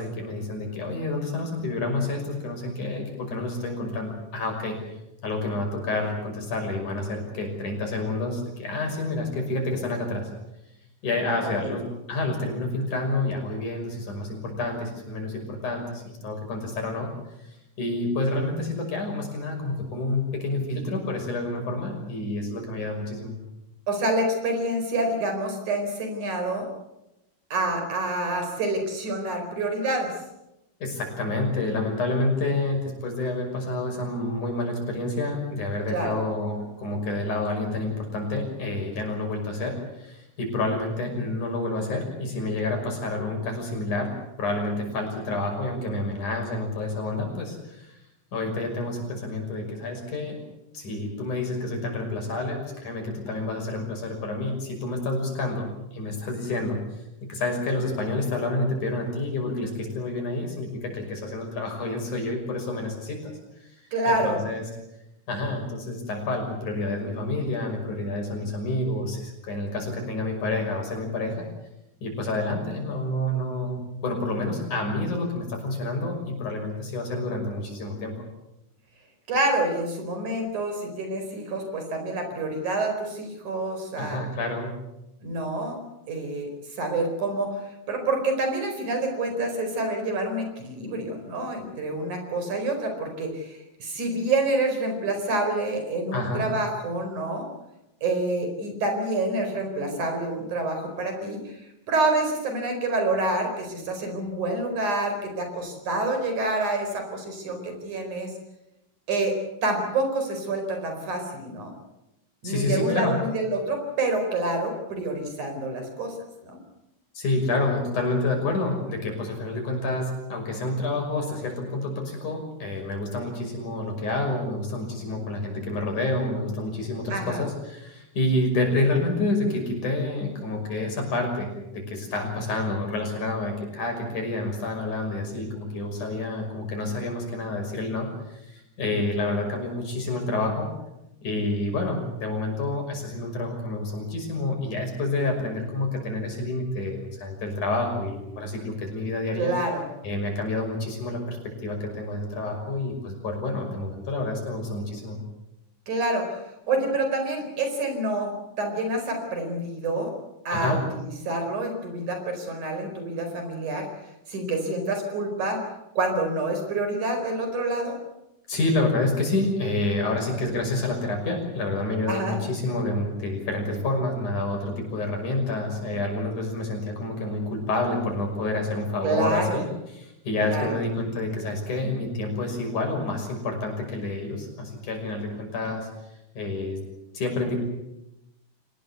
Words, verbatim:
de que me dicen de que: "Oye, ¿dónde están los antibiogramas estos? Que no sé qué, que por qué no los estoy encontrando". Ah, okey, algo que me va a tocar contestarle y van a ser, ¿qué? treinta segundos de que: "Ah, sí, mira, es que fíjate que están acá atrás". Y ahí, ah, o sea, los ajá, los termino filtrando, ya voy viendo si son más importantes, si son menos importantes, si los tengo que contestar o no. Y, pues, realmente así es lo que hago, más que nada como que pongo un pequeño filtro, por decirlo de alguna forma, y eso es lo que me ayuda muchísimo. O sea, la experiencia, digamos, te ha enseñado a a seleccionar prioridades. Exactamente. Lamentablemente, después de haber pasado esa muy mala experiencia, de haber Claro. dejado como que de lado a alguien tan importante, eh, ya no lo he vuelto a hacer y probablemente no lo vuelva a hacer. Y si me llegara a pasar algún caso similar, probablemente falte el trabajo y aunque me amenacen y toda esa onda, pues ahorita ya tengo ese pensamiento de que, ¿sabes qué? Si tú me dices que soy tan reemplazable, pues créeme que tú también vas a ser reemplazable para mí. Si tú me estás buscando y me estás diciendo de que, ¿sabes qué? Los españoles te hablaron y te pidieron a ti, que porque les caíste muy bien ahí, significa que el que está haciendo el trabajo bien soy yo y por eso me necesitas. Claro. Entonces, ajá, entonces tal cual, mi prioridad es mi familia, mi prioridad son mis amigos, es que en el caso que tenga mi pareja, va a ser mi pareja y pues adelante, no no no bueno, por lo menos a mí eso es lo que me está funcionando y probablemente así va a ser durante muchísimo tiempo. Claro, y en su momento, si tienes hijos, pues también la prioridad a tus hijos, a Ajá, claro. ¿no? Eh, saber cómo pero porque también al final de cuentas es saber llevar un equilibrio, ¿no? Entre una cosa y otra, porque si bien eres reemplazable en un Ajá. trabajo, ¿no? Eh, y también es reemplazable un trabajo para ti, pero a veces también hay que valorar que si estás en un buen lugar, que te ha costado llegar a esa posición que tienes, eh, tampoco se suelta tan fácil, ¿no? Sí, Ni sí, de sí, un lado ni claro. del otro, pero claro, priorizando las cosas, ¿no? Sí, claro, totalmente de acuerdo, de que, pues, al final de cuentas, aunque sea un trabajo hasta cierto punto tóxico, eh, me gusta muchísimo lo que hago, me gusta muchísimo con la gente que me rodeo, me gusta muchísimo otras Ajá. cosas. Y de re realmente desde que quité como que esa parte de que se estaban pasando, relacionado de que cada que quería me estaban hablando y así, como que yo sabía, como que no sabía más que nada decir el no, eh, la verdad cambió muchísimo el trabajo. Y bueno, de momento está siendo un trabajo que me gusta muchísimo y ya después de aprender como que a tener ese límite, o sea, entre el trabajo y ahora sí lo que es mi vida diaria, Claro. eh, me ha cambiado muchísimo la perspectiva que tengo del trabajo y pues, por bueno, de momento la verdad es que me gusta muchísimo. Claro. Oye, pero también ese no, ¿también has aprendido a Ajá. utilizarlo en tu vida personal, en tu vida familiar, sin que sientas culpa cuando no es prioridad del otro lado? Sí, la verdad es que sí, eh, ahora sí que es gracias a la terapia, la verdad me ha ayudado Ajá. muchísimo de de diferentes formas, me ha dado otro tipo de herramientas, eh, algunas veces me sentía como que muy culpable por no poder hacer un favor o así, Claro, y ya después me di claro. cuenta de que, ¿sabes qué? Mi tiempo es igual o más importante que el de ellos, así que al final de cuentas, eh, siempre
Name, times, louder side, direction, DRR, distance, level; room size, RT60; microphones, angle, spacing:
voice 1, 0.0-4.8 5.2-10.3 11.0-17.1 17.8-23.4 30.8-47.9 48.3-50.4 50.7-55.7 55.9-56.8 57.2-63.3 64.1-64.6 65.3-71.4 72.0-78.3 84.0-84.7 96.1-96.5 112.4-113.2 117.1-140.7 141.2-149.5 150.0-155.2 160.5-160.8 168.5-179.7 179.9-185.9 186.4-186.8 187.1-187.6, left 2 dB, 75° left, 3 dB, 7.5 m, -28 dB
voice 2, 23.9-26.7 27.5-30.1 35.9-36.2 63.9-64.4 79.3-84.2 85.2-85.8 86.1-87.6 87.9-97.5 98.0-101.6 101.9-108.3 109.1-109.3 109.6-111.7 112.4-116.2 116.4-116.6 127.1-127.4 149.4-149.9 155.9-156.4 156.7-160.1 160.5-160.8 161.2-163.9 164.3-165.6 166.0-168.0 172.1-172.4 179.0-179.6 180.5-180.8, right 2 dB, 70° right, 5 dB, 6.1 m, -27 dB
25.5 x 19.5 x 8.2 m, 0.92 s
omnidirectional pair, 3.6 m